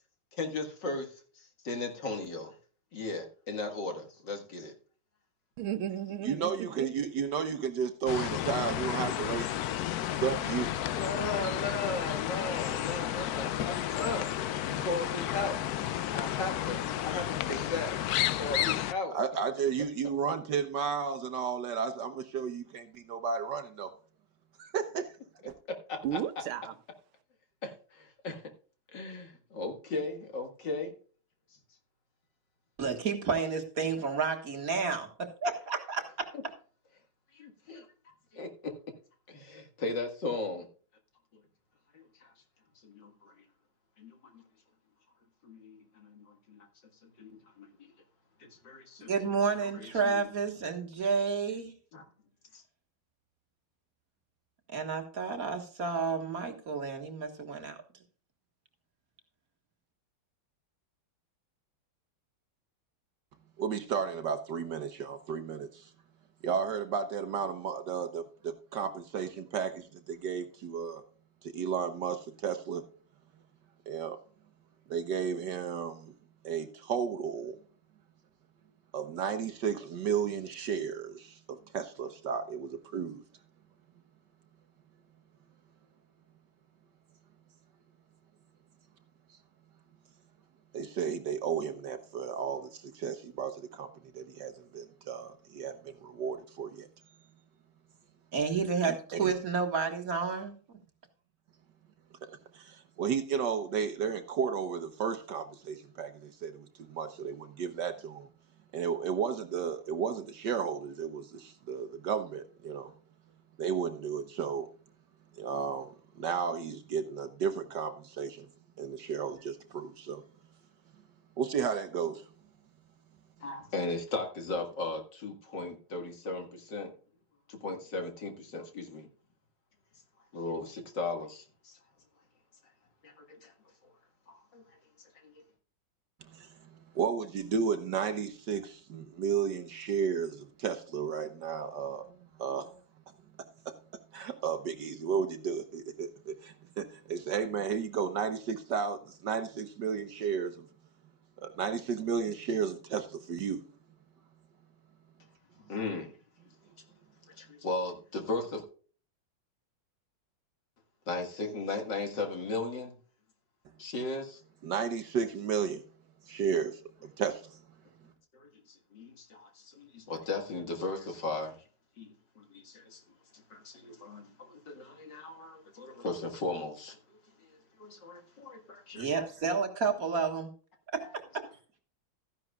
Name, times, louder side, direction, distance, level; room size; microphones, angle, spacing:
voice 1, 0.3-2.5 2.9-4.7 10.9-14.3 14.6-15.6 16.1-18.0 18.4-19.2 25.7-26.2 27.6-28.4 28.9-30.9 37.3-37.9 38.3-38.7 39.3-40.7 41.9-42.3 42.8-43.4 44.0-44.4 45.4-46.7 47.0-47.7 48.4-49.1 49.6-50.3 51.9-52.1 52.5-52.6 123.4-126.9 127.5-129.1 130.3-131.8 133.0-133.5 134.3-134.6 135.2-135.3 155.7-156.1 157.3-158.6 161.1-162.9 163.8-164.4 168.3-171.6 172.0-173.0 173.3-177.0 177.4-179.3 181.0-181.1, left 3 dB, 60° left, 2.4 m, -37 dB
voice 2, 5.6-7.1 26.0-26.7, right 11 dB, 85° right, 1.6 m, -34 dB
voice 3, 6.2-9.6 10.1-10.7 19.1-23.9 24.6-25.1 25.4-25.5 63.6-65.9 66.4-71.0 71.4-72.8 73.9-74.2 74.9-76.1 76.4-77.6 78.9-83.2 90.7-93.9 94.1-96.9 99.2-99.3 102.2-108.3 108.7-112.9 113.6-114.7 115.4-115.9 116.2-118.5 118.8-120.2 121.4-122.3 136.2-136.5 136.9-142.1 142.4-142.7 144.1-150.7 151.4-153.6 164.6-165.8 166.3-167.6, right 7 dB, 65° right, 1.3 m, -33 dB
sound 1, 8.1-18.9, left 12 dB, 85° left, 0.8 m, -32 dB
voice 4, 32.8-36.3 49.1-51.7 54.7-57.8 98.3-100.8 179.0-180.5 180.9-181.0 181.3-181.4, right 5 dB, 45° right, 1.9 m, -31 dB
14.5 x 10.5 x 2.4 m
omnidirectional pair, 2.2 m